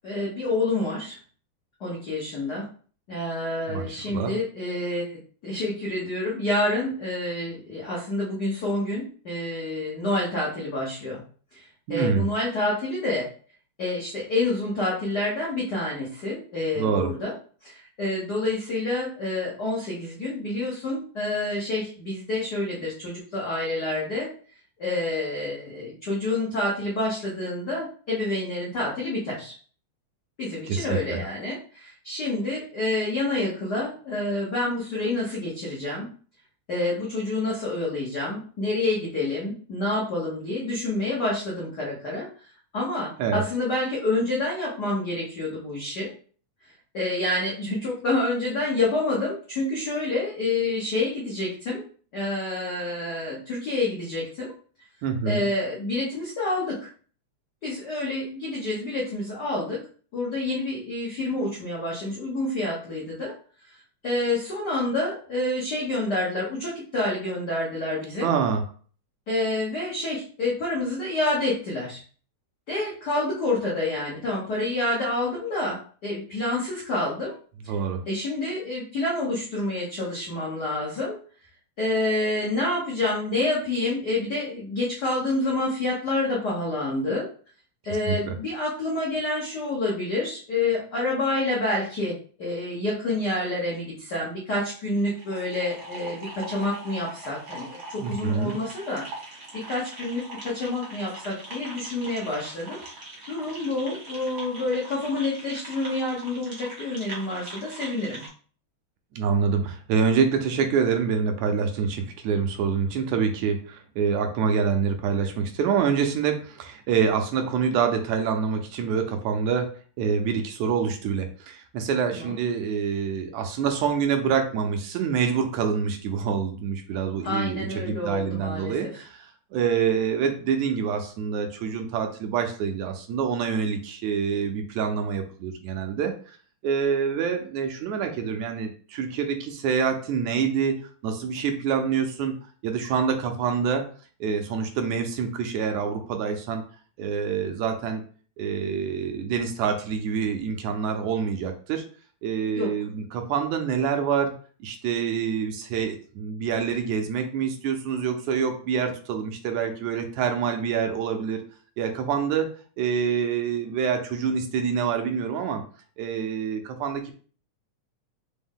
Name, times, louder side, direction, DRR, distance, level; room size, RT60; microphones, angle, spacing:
voice 1, 0.0-1.2 1.8-2.7 3.1-11.2 11.5-13.2 13.8-17.3 17.6-24.3 24.8-29.5 30.4-36.1 36.7-42.3 42.7-46.1 46.9-51.8 52.1-54.5 55.2-56.9 57.6-59.9 60.1-63.3 63.7-68.3 69.3-72.0 72.7-77.4 77.6-77.7 78.1-81.2 81.8-87.3 87.8-99.0 99.5-102.8 103.3-108.2 122.1-122.4 127.2-128.9 152.5-152.7, left 2 dB, 85° left, -5 dB, 0.9 m, -28 dB
voice 2, 3.7-4.3 11.9-12.3 16.8-17.1 30.7-31.2 43.2-43.4 55.0-55.4 68.2-68.6 77.7-78.0 88.1-88.3 98.0-98.5 109.1-129.3 129.5-136.1 136.6-140.8 141.0-142.3 142.6-143.8 144.2-146.6 147.0-148.0 148.4-151.8 152.2-154.3 154.6-161.4 161.8-162.5 162.8-165.6 166.0-167.1, right 6 dB, 80° right, 5 dB, 1.8 m, -26 dB
sound 1, 94.9-108.3, right 2 dB, 45° right, 0.9 m, -41 dB
5.2 x 2.1 x 3.5 m, 0.42 s
omnidirectional pair, 3.5 m